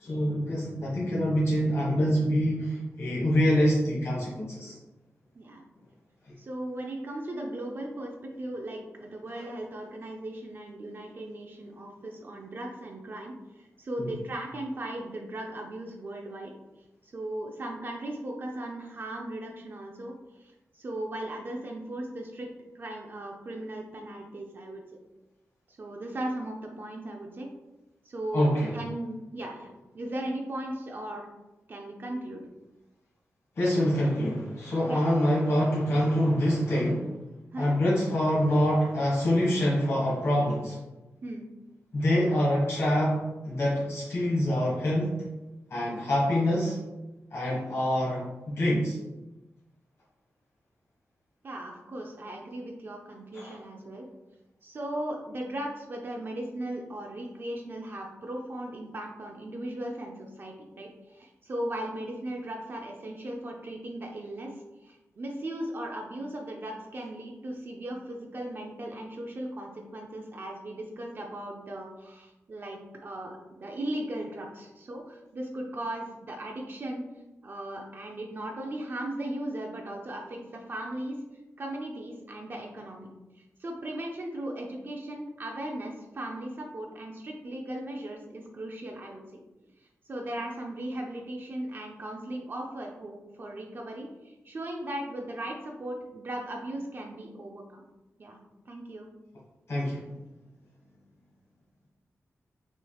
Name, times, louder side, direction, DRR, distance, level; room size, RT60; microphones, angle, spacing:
voice 1, 0.0-4.8 6.3-6.4 9.3-9.4 14.0-14.1 28.3-28.8 33.6-37.1 37.6-40.8 41.9-45.2 45.7-46.8 47.3-49.0 53.3-53.6 99.7-100.1, equal, 60° left, -7 dB, 1.4 m, -26 dB
voice 2, 6.4-16.5 17.0-22.5 22.7-24.8 25.7-27.5 28.0-31.3 31.7-32.4 34.8-35.3 37.5-37.8 41.2-41.5 51.4-54.0 54.6-77.0 77.4-81.2 81.6-83.1 83.3-89.2 89.8-97.8 98.2-98.4 98.7-99.1, right 1 dB, 40° right, 0 dB, 0.5 m, -37 dB
6.3 x 3.2 x 2.3 m, 1.0 s
wide cardioid pair, 160°, 5 cm